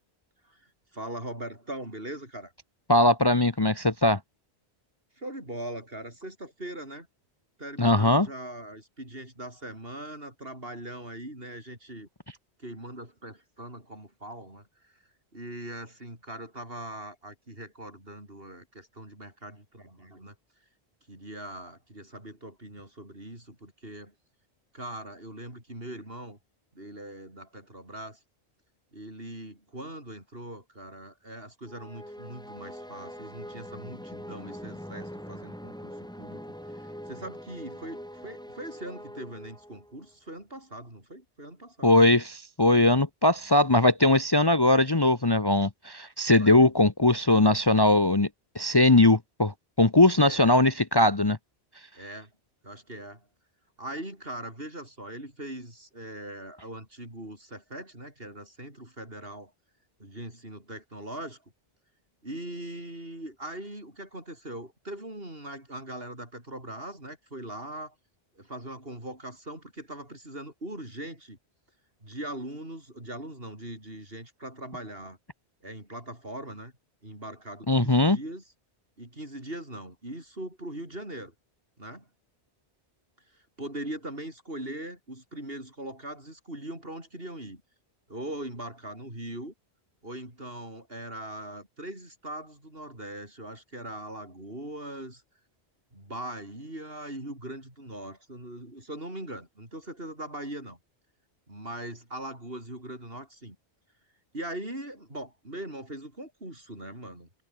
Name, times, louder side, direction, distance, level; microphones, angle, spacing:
voice 1, 0.9-2.5 5.2-7.1 7.6-12.1 12.6-14.9 15.3-20.3 21.1-24.1 24.7-26.4 26.7-28.2 28.9-35.9 36.2-36.4 36.8-41.9 46.3-46.7 50.2-50.5 51.9-52.3 52.6-53.3 53.8-59.5 60.0-61.4 62.2-67.9 68.3-71.4 72.0-75.2 75.6-76.7 77.0-78.4 79.0-81.3 81.8-82.1 83.6-87.6 88.1-89.5 90.0-95.2 95.9-100.8 101.5-103.6 104.3-107.3, right 1 dB, 60° right, 8.1 m, -41 dB
voice 2, 2.9-4.2 7.8-8.3 41.8-48.3 48.5-51.4 77.7-78.2, left 2 dB, 20° left, 1.0 m, -20 dB
sound 1, 31.7-40.1, equal, 5° left, 3.4 m, -43 dB
omnidirectional pair, 1.1 m